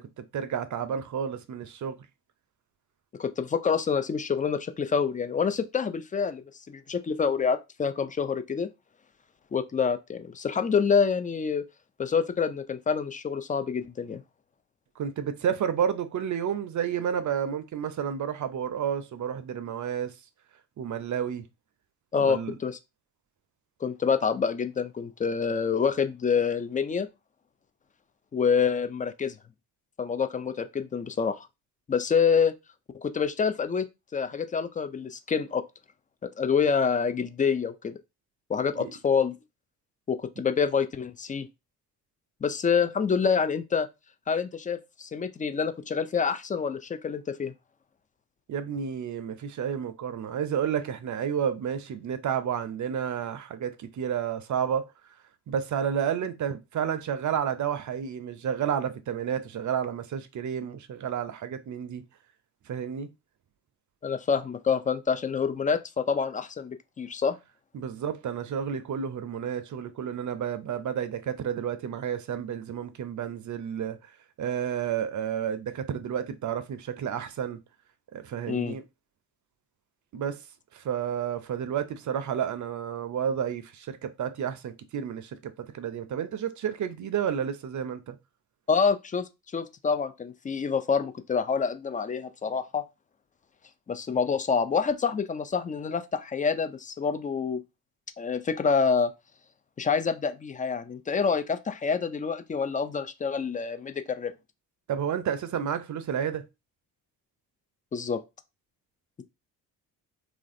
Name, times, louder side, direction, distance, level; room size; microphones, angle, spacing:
voice 1, 0.0-2.0 15.0-20.1 20.8-21.4 22.2-22.5 38.8-38.9 48.5-54.8 55.5-62.0 62.7-63.1 67.7-74.0 74.4-77.6 78.1-78.8 80.1-80.4 80.7-88.2 104.9-106.4, right 8 dB, 45° right, 0.5 m, -31 dB
voice 2, 3.2-8.7 9.5-11.6 12.0-14.2 22.1-22.8 23.8-27.1 28.3-29.4 30.0-31.5 31.9-32.5 33.0-33.9 34.1-35.6 36.4-38.0 38.5-39.4 40.1-41.5 42.4-43.9 44.3-47.5 64.0-67.4 78.5-78.8 88.7-92.8 93.9-97.6 98.2-99.1 99.8-104.3 107.9-108.2, left 6 dB, 20° left, 0.3 m, -27 dB
3.1 x 2.5 x 2.5 m
supercardioid pair, 55°, 43 cm